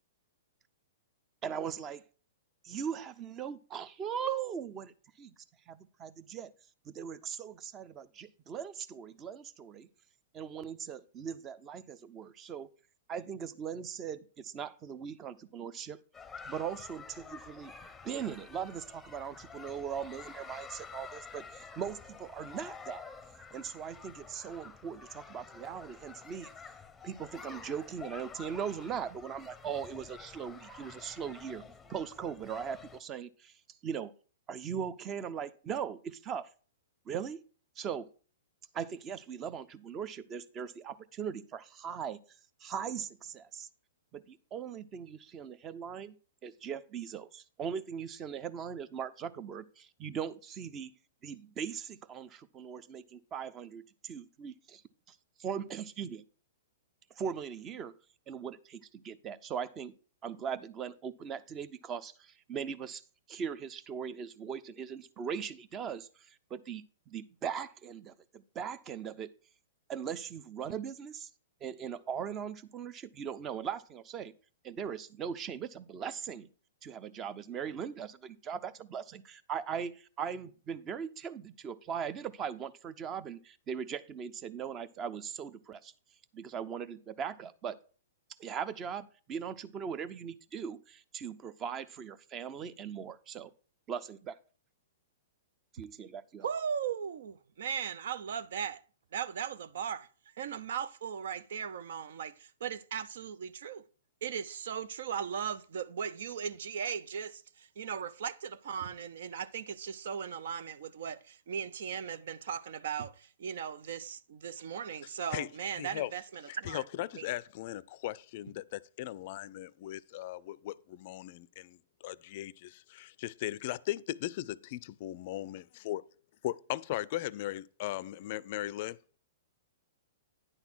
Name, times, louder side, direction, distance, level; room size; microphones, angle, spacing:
voice 1, 1.4-2.0 2.6-5.3 5.7-6.5 6.8-9.9 10.3-12.7 13.1-16.0 16.4-17.7 18.0-23.0 23.5-26.7 27.0-31.6 31.9-33.5 33.8-34.1 34.5-36.4 37.1-37.4 37.8-38.1 38.7-42.2 42.6-43.7 44.1-46.1 46.4-50.9 51.2-54.8 55.1-56.2 57.2-57.9 58.3-59.9 60.2-63.0 63.3-69.3 69.9-71.3 71.6-74.3 74.6-76.5 76.8-85.9 86.3-87.8 88.4-93.5 93.9-94.4 95.7-96.5, right 7 dB, 25° right, 0.6 m, -39 dB
sound 1, 16.1-33.0, left 5 dB, 10° left, 0.7 m, -49 dB
voice 2, 96.4-98.8 99.1-100.1 100.4-103.8 104.2-116.8 117.1-117.3, right 7 dB, 70° right, 0.6 m, -38 dB
voice 3, 115.8-116.1 116.5-126.0 126.4-129.0, left 14 dB, 50° left, 0.4 m, -38 dB
9.9 x 4.0 x 6.1 m
hypercardioid pair, 130°, 0 cm